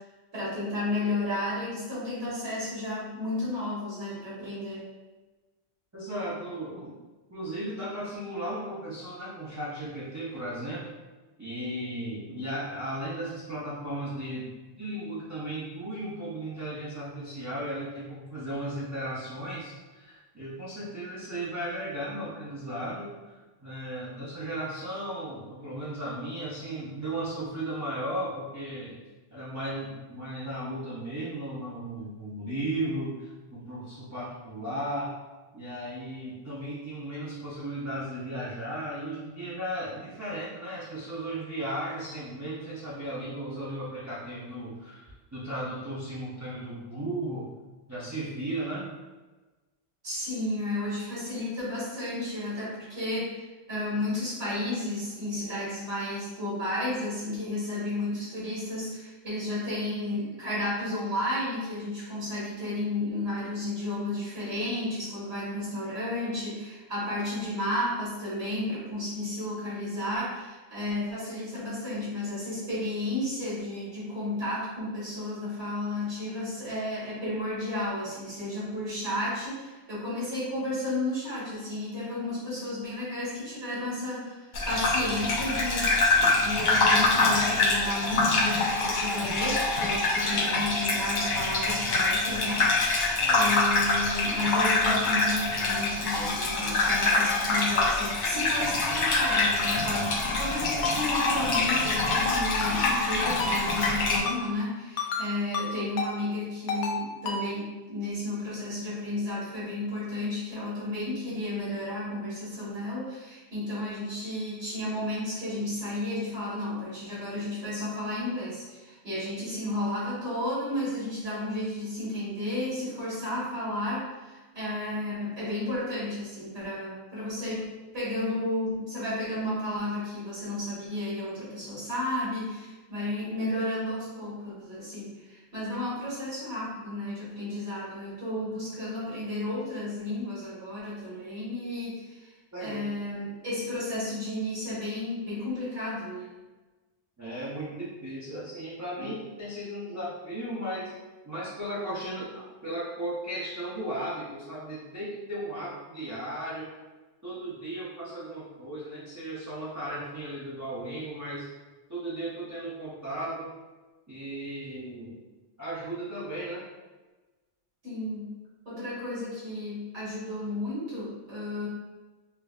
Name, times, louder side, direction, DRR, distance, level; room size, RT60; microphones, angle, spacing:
voice 1, 0.3-4.8 50.0-127.7 127.9-142.3 142.6-146.3 149.0-149.1 167.8-168.3 168.7-171.7, left 1 dB, 65° right, -9 dB, 2.0 m, -32 dB
voice 2, 5.9-7.0 7.3-10.9 11.4-29.0 29.3-35.1 35.5-47.5 47.9-48.9 93.2-93.5 142.5-142.8 147.2-150.9 151.2-156.7 157.2-161.5 161.9-163.5 164.1-165.2 165.6-166.6, right 1 dB, 20° right, -9 dB, 0.5 m, -35 dB
Gurgling / Bathtub (filling or washing), 84.5-104.2, left 3 dB, 55° left, 0.6 m, -25 dB
Ringtone, 100.8-100.9 101.5-101.8 102.1-102.2 102.5-102.7 103.3-103.5 103.8-104.0 104.3-104.4 105.0-105.2 105.5-105.7 106.0-106.1 106.7-107.0 107.3-107.4, left 4 dB, 80° left, 0.9 m, -30 dB
4.5 x 2.5 x 2.4 m, 1.2 s
omnidirectional pair, 1.2 m